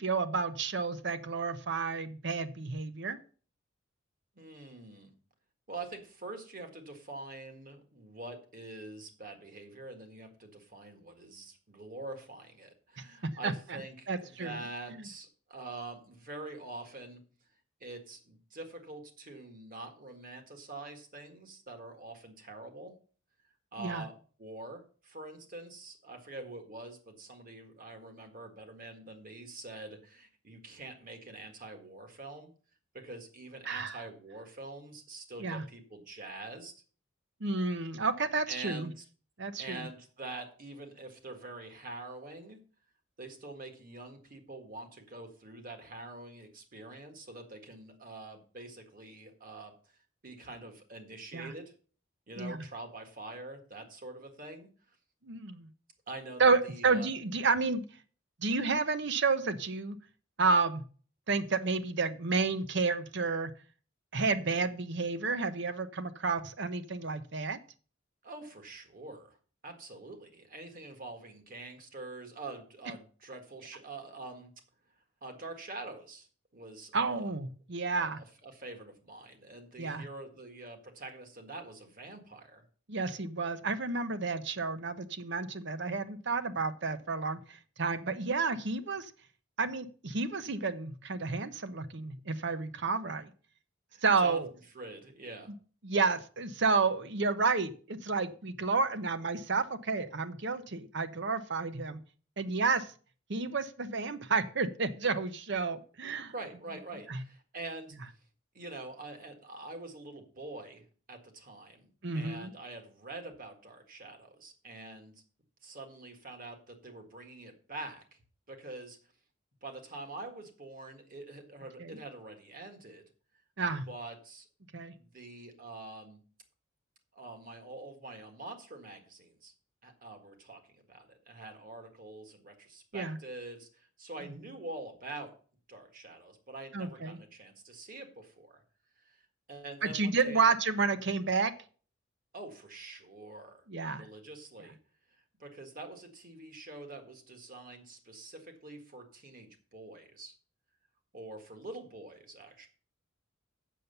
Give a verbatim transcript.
feel about shows that glorify bad behavior? Hmm. Well, I think first you have to define what is bad behavior, and then you have to define what is glorifying it. I think That's true. that uh, very often it's difficult to not romanticize things that are often terrible. Yeah. Uh, war, for instance, I forget who it was, but somebody I remember, a better man than me, said you can't make an anti-war film because even anti-war films still get Yeah. people jazzed, Mm, okay, that's true. and That's true. and that even if they're very harrowing, they still make young people want to go through that harrowing experience so that they can uh, basically uh, be kind of Yeah. initiated, you know, Yeah. trial by fire, that sort of a thing. Mm. I know that So the so do uh, you do you I mean, do you have any shows that you, um, think that maybe the main character had bad behavior? Have you ever come across anything like that? oh, for sure, absolutely, anything involving gangsters, uh, d- uh dreadful, sh- uh, um, uh, Dark Shadows was uh, Oh, a, a yeah. f- a favorite of mine, and the Yeah. hero, the uh, protagonist of that was a vampire. Yes, he was. I remember that show now that you mentioned that. I hadn't thought about that for a long time. But yeah, he was I mean, he was even kinda handsome looking, if I recall right. So Jonathan Frid, yeah. yes, so you're right. It's like we glor now myself, okay, I'm guilty. I glorified him. And yes, he was the vampire in that whole show. Right, right, right. And, Yeah. you know, I and I was a little boy at the time, and Mhm. I had read about Dark Shadows and suddenly found out that they were bringing it back because by the time I was born, it had had it Okay. had already ended, Ah, but okay. the, um, uh, my all of my, uh, monster magazines, uh, were talking about it and had articles and Yeah. retrospectives, so I knew Mhm. all about Dark Shadows, but I had never gotten Okay. a chance to see it before. And But then you one did day, watch it when it came back? oh, for sure, Yeah. Yeah. religiously, because that was a T V show that was designed specifically for teenage boys, or for little boys, actually.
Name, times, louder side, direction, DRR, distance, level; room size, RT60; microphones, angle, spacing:
voice 1, 0.0-3.2 13.2-13.8 14.1-14.6 14.9-15.0 23.8-24.0 33.7-34.0 35.4-35.6 37.4-38.9 39.4-39.9 51.3-51.5 52.4-52.6 55.2-55.7 56.4-57.8 58.4-60.0 60.4-60.8 61.3-63.5 64.1-67.6 76.9-78.2 79.8-80.1 82.9-89.1 89.6-93.3 94.0-94.5 95.8-102.0 102.4-102.9 103.3-106.3 107.1-107.2 112.0-112.5 121.8-122.0 123.6-123.9 124.7-124.9 132.9-133.2 134.3-134.4 136.7-137.2 139.8-141.5 143.7-144.0, right 4 dB, 60° right, 12 dB, 0.8 m, -31 dB
voice 2, 4.4-5.1 5.7-17.2 17.8-23.0 23.7-32.5 32.9-36.7 38.5-39.0 39.6-42.6 43.2-49.7 50.2-51.7 52.3-54.7 56.1-57.1 68.2-69.4 69.6-74.5 75.2-76.3 76.5-77.3 77.7-78.1 78.4-82.6 93.9-94.4 94.8-95.5 106.3-108.0 108.5-115.1 115.6-118.0 118.5-119.0 119.6-123.0 123.6-124.5 125.0-126.2 127.1-129.5 129.8-135.3 135.7-138.6 139.0-139.2 139.5-140.5 142.3-143.6 144.0-144.8 145.4-150.3 151.1-152.7, right 2 dB, 45° right, 5 dB, 1.7 m, -45 dB
7.5 x 6.7 x 6.9 m, 0.41 s
head